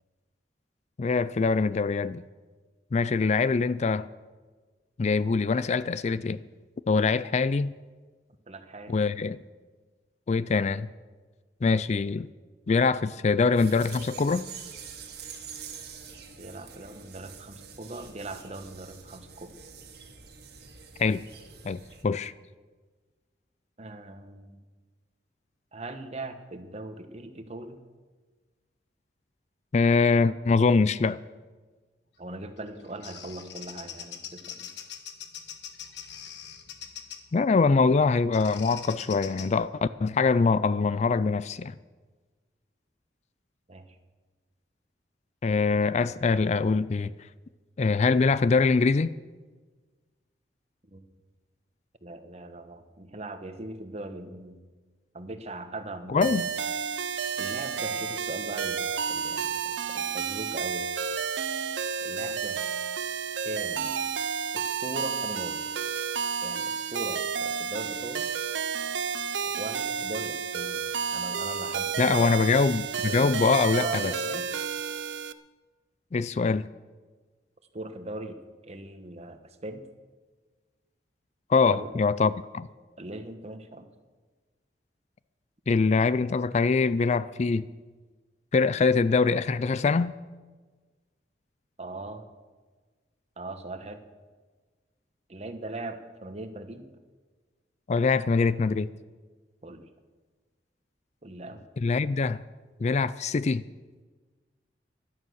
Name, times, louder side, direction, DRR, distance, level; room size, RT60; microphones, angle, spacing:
voice 1, 1.0-2.2 2.9-4.1 5.0-6.4 6.9-7.7 8.9-9.4 10.3-10.9 11.6-12.3 12.7-14.5 21.0-21.2 21.6-22.3 29.7-31.2 37.3-41.8 45.4-47.1 47.8-49.1 56.1-56.5 72.0-74.1 76.1-76.7 81.5-82.7 85.7-87.7 88.5-90.1 97.9-98.9 101.8-102.4 102.8-103.6, left 4 dB, 40° left, 16 dB, 0.4 m, -23 dB
voice 2, 8.5-9.0 16.4-19.6 23.8-24.6 25.7-27.8 32.2-34.7 43.7-44.0 50.8-51.0 52.0-54.6 55.1-56.5 57.4-60.9 62.0-62.6 63.4-64.0 64.5-65.6 66.4-68.3 69.6-70.8 71.1-72.3 73.7-74.5 77.7-79.8 81.7-81.9 83.0-83.9 91.8-92.2 93.4-94.0 95.3-96.9 99.6-99.8 101.2-101.7, right 2 dB, 40° right, 8 dB, 1.2 m, -40 dB
sound 1, 13.6-22.0, right 6 dB, 65° right, 2.0 m, -45 dB
Bird vocalization bird call bird song, 32.6-37.3 38.3-39.5, left 8 dB, 70° left, 1.4 m, -42 dB
sound 2, 56.2-75.3, right 7 dB, 90° right, 0.7 m, -31 dB
16.0 x 11.5 x 6.4 m, 1.4 s
head